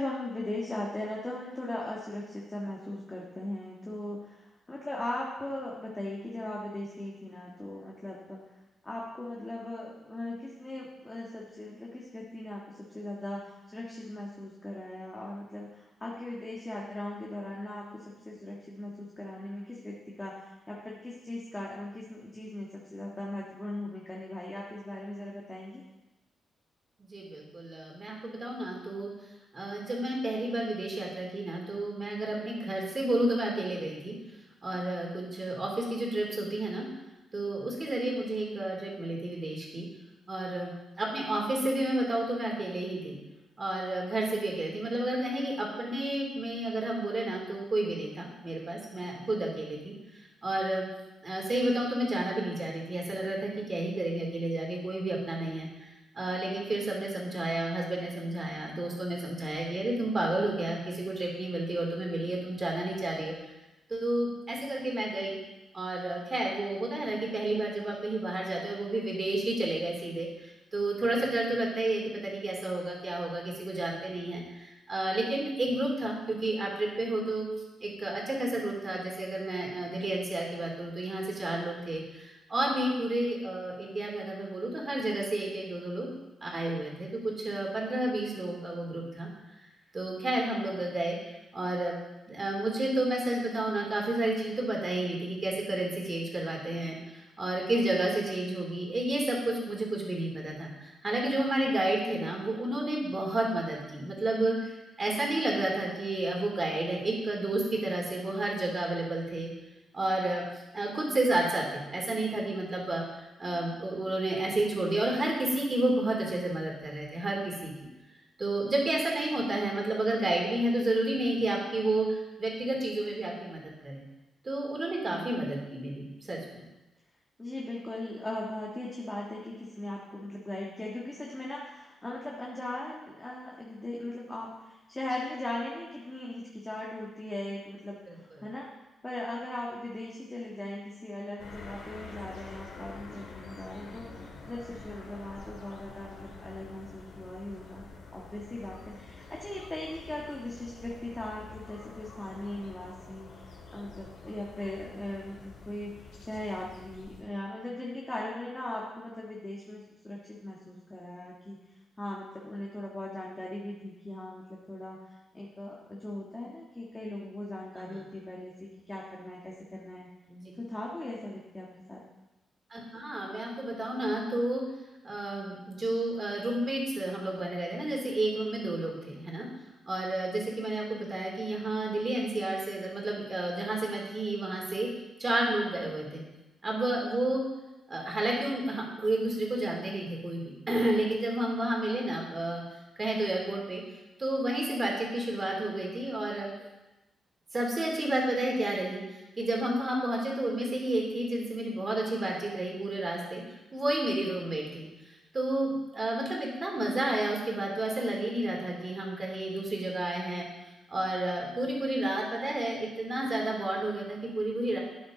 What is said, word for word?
हम विदेश जाते हैं ना तो हम थोड़ा असुरक्षित सा महसूस करते हैं। तो मतलब आप बताइए कि जब आप विदेश गई थी ना तो मतलब आपको मतलब अ, किसने अ, सबसे मतलब किस व्यक्ति ने आपको सबसे ज़्यादा सुरक्षित महसूस कराया? और मतलब आपकी विदेश यात्राओं के दौरान ना आपको सबसे सुरक्षित महसूस कराने में किस व्यक्ति का या फिर किस चीज़ का अ, किस चीज़ ने सबसे ज़्यादा महत्वपूर्ण भूमिका निभाई? आप इस बारे में ज़रा बताएँगी? जी, बिल्कुल। अ, मैं आपको बताऊँ ना तो अ, जब मैं पहली बार विदेश यात्रा की ना तो मैं अगर अपने घर से बोलूँ तो मैं अकेले गई थी और अ, कुछ ऑफ़िस की जो ट्रिप्स होती हैं ना, तो उसके ज़रिए मुझे एक ट्रिप मिली थी विदेश की और अ, अपने ऑफ़िस से भी मैं बताऊँ तो मैं अकेले ही थी और अ, घर से भी अकेले थी। मतलब अगर कहें कि अपने में अगर हम बोले ना तो कोई भी नहीं था मेरे पास, मैं खुद अकेले थी और अ, सही बताऊँ तो मैं जाना भी नहीं चाह रही थी। ऐसा लग रहा था कि क्या ही करेंगे अकेले जाके, कोई भी अपना नहीं है। अ, लेकिन फिर सबने समझाया, हस्बैंड ने समझाया, दोस्तों ने समझाया कि अरे तुम पागल हो क्या? किसी को ट्रिप नहीं मिलती और तुम्हें मिली है, तुम जाना नहीं चाह रही हो। तो ऐसे करके मैं गई और ख़ैर वो होता है ना कि पहली बार जब आप कहीं बाहर जाते हो और वो भी विदेश ही चले गए सीधे, तो थोड़ा-सा डर तो लगता ही है कि पता नहीं कैसा होगा, क्या होगा, किसी को जानते नहीं हैं। अ, लेकिन एक ग्रुप था क्योंकि आप ट्रिप पे हो तो एक अच्छा-खासा ग्रुप था। जैसे अगर मैं अ, दिल्ली एन सी आर की बात करूँ तो यहाँ से चार लोग थे और भी पूरे अ, इंडिया में अगर मैं बोलूँ तो हर जगह से एक एक, दो दो लोग आए हुए थे। तो कुछ पंद्रह बीस लोगों का वो ग्रुप था। तो ख़ैर हम लोग गए और अ, मुझे तो मैं सच बताऊँ ना काफ़ी सारी चीज़ें तो पता ही नहीं थी कि कैसे करेंसी चेंज करवाते हैं और किस जगह से चेंज होगी। ए, ये सब कुछ मुझे कुछ भी नहीं पता था। हालाँकि जो हमारे गाइड थे ना वो उन्होंने बहुत मदद की। मतलब ऐसा नहीं लग रहा था कि अ, वो गाइड है, एक दोस्त की तरह से वो हर जगह अवेलेबल थे और अ, खुद से साथ-साथ थे। ऐसा नहीं था कि मतलब अ, अ, उ उन्होंने ऐसे ही छोड़ दिया और हर किसी की वो बहुत अच्छे से मदद कर रहे थे, हर किसी की। तो जबकि ऐसा नहीं होता है मतलब अगर गाइड भी हैं तो ज़रूरी नहीं कि आपकी वो व्यक्तिगत चीज़ों में भी आपकी मदद करें। तो उन्होंने काफ़ी मदद की मेरी, सच में। जी, बिल्कुल अ, बहुत ही अच्छी बात है कि किसी ने आपको मतलब गाइड किया क्योंकि सच में ना अ, मतलब अनजान अ, दे मतलब आप शहर में जाने में कितनी हिचकिचाहट होती है एक मतलब, है बिल्कुल। ना? पर अगर आप विदेश ही चले जाएँ, किसी अलग जगह पे ही जा रहे हैं, आप फ़ॉरेन कंट्री में जा रहे हैं, तो मतलब सच में मतलब वहाँ तो बहुत ज़्यादा मतलब अलग महसूस हुआ ही होगा, ऑब्वियस सी बात है। अच्छा ये बताइए कि क्या कोई विशिष्ट व्यक्ति था मतलब जैसे कोई स्थानीय निवासी अ, मतलब या फिर अ, मतलब कोई सहयात्री या मतलब जिनके कारण उन्होंने ना आपको मतलब विदेश में सु सुरक्षित महसूस कराया कि हाँ, मतलब उन्हें थोड़ा बहुत जानकारी भी थी कि हाँ, मतलब थोड़ा एक अ, जो होता है ना कि कई लोगों को हाँ, जानकारी हाँ। होती है पहले से कि क्या करना है, कैसे करना है। जी। तो था कोई ऐसा व्यक्ति आपके साथ? अ, हाँ, मैं आपको बताऊँ ना तो अ, जो अ, रूममेट्स हम लोग बन गए थे ना जैसे एक रूम में दो लोग थे, है ना? और अ, जैसे कि मैंने आपको बताया कि यहाँ दिल्ली एन सी आर से अगर मतलब अ, जहाँ से मैं थी वहाँ से चार लोग गए हुए थे। अब वो अ, हालाँकि उन ह एक-दूसरे को जानते नहीं थे कोई भी। लेकिन जब हम वहाँ मिले ना अ, कहें तो एयरपोर्ट पे, तो वहीं से बातचीत की शुरुआत हो गई थी और सबसे अच्छी बात पता है क्या रही? कि जब हम वहाँ पहुँचे तो उनमें से ही एक थी जिनसे मेरी बहुत अच्छी बातचीत रही पूरे रास्ते, वो ही मेरी रूममेट थी। तो अ, मतलब इतना मज़ा आया उसके बाद तो ऐसा लग ही नहीं रहा था कि हम कहीं दूसरी जगह आए हैं और पूरी-पूरी रात पता है इतना ज़्यादा बॉन्ड हो गया था कि पूरी-पूरी रा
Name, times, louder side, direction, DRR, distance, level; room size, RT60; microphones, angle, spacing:
voice 1, 0.0-8.4 8.8-25.8 125.1-125.3 127.4-138.7 139.0-161.6 162.0-170.1 170.6-172.0, left 1 dB, 15° left, -3 dB, 1.5 m, -39 dB
voice 2, 27.0-29.1 29.5-34.1 34.6-36.9 37.3-39.8 40.3-43.2 43.6-50.8 51.2-63.5 63.9-65.4 65.7-77.5 77.8-86.1 86.4-89.3 89.9-91.2 91.5-92.0 92.3-109.5 109.9-110.4 110.7-117.9 118.4-124.0 124.4-126.6 138.1-138.2 167.8-168.0 170.3-170.5 172.7-174.6 175.0-179.5 179.8-184.9 185.2-186.2 186.6-187.4 187.9-192.6 193.0-193.8 194.2-196.7 197.5-203.4 203.7-204.9 205.3-210.5 210.9-214.8, right 1 dB, 30° right, -1 dB, 3.0 m, -31 dB
sound 1, 141.4-157.2, left 4 dB, 75° left, 2.3 m, -48 dB
12.5 x 9.4 x 3.9 m, 1.0 s
cardioid pair, 130°, 0 cm